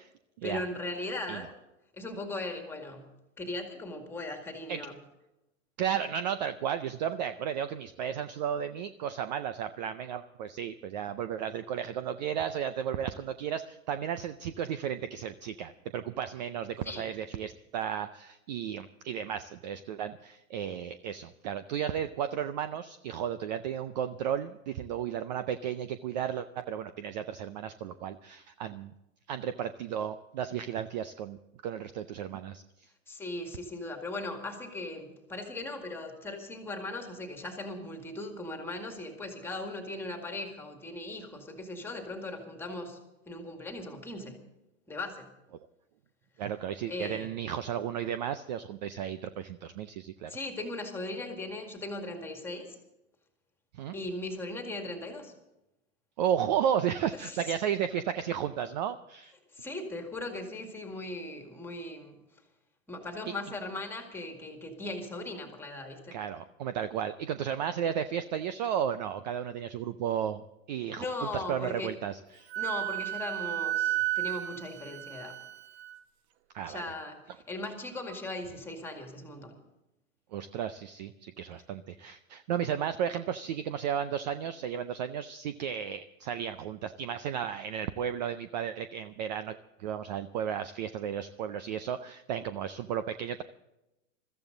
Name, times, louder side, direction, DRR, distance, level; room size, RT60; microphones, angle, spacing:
voice 1, 0.4-1.5 1.9-3.1 3.4-5.0 16.8-17.1 33.1-43.0 43.3-44.4 44.9-45.3 46.9-47.3 50.3-52.8 53.9-55.3 57.1-57.6 59.5-62.2 62.9-66.2 71.0-71.9 72.6-75.4 76.7-79.6, left 2 dB, 5° left, 4 dB, 2.1 m, -38 dB
voice 2, 5.8-28.9 29.3-32.6 46.4-50.3 53.7-53.9 56.2-59.3 66.1-71.0 71.3-72.5 76.5-76.8 80.3-93.4, right 9 dB, 35° right, 12 dB, 0.5 m, -34 dB
Wind instrument woodwind instrument, 72.5-76.0, right 15 dB, 50° right, 1.0 m, -32 dB
21.5 x 14.5 x 3.9 m, 0.91 s
hypercardioid pair, 150°, 40 cm